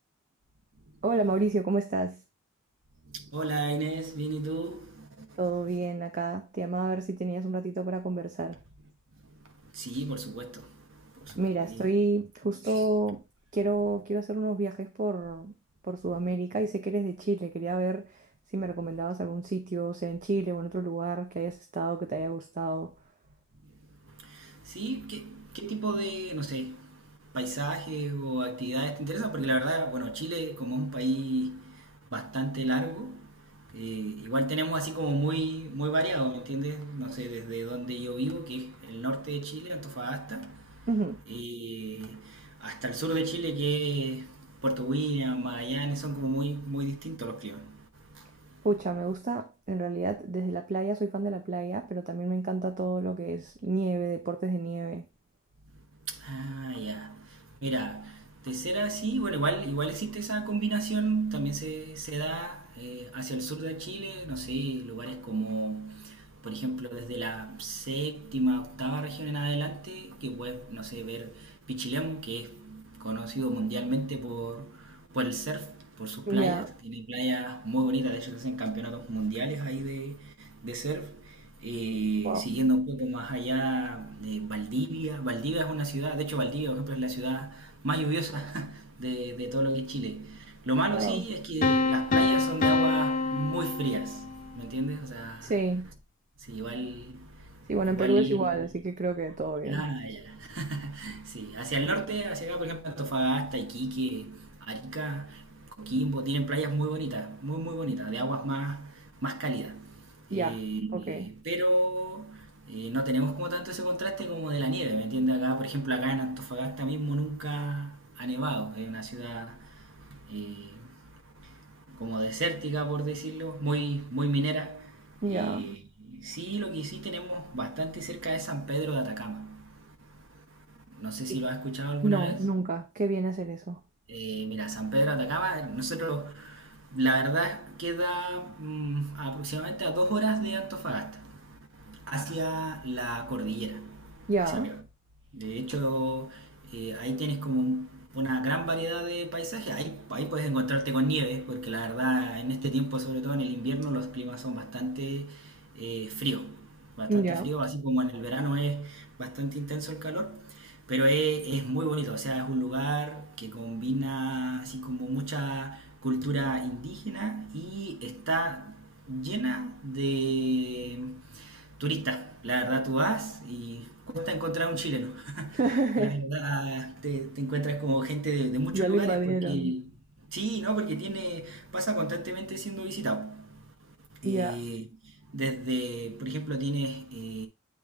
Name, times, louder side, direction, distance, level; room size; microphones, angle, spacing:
voice 1, 1.0-2.2 5.4-8.6 11.4-13.2 13.5-15.5 15.8-18.3 18.5-22.9 40.9-41.2 48.6-55.1 76.3-76.7 82.2-82.4 90.9-91.2 95.4-95.9 97.7-99.9 110.3-110.6 110.9-111.3 125.2-125.7 132.0-133.8 144.3-144.7 157.1-157.5 175.6-176.2 178.7-179.7 184.2-184.6, right 3 dB, 40° right, 0.5 m, -29 dB
voice 2, 3.1-5.3 9.7-11.9 24.1-27.0 27.3-40.9 41.3-48.3 56.1-95.5 96.5-98.6 99.7-129.9 130.3-130.6 130.9-132.5 134.1-144.8 145.3-175.6 176.0-179.9 180.3-183.7 184.1-184.9 185.3-187.5, right 2 dB, 70° right, 1.2 m, -32 dB
sound 1, 91.6-94.5, left 3 dB, 40° left, 0.6 m, -26 dB
8.6 x 3.4 x 3.5 m
head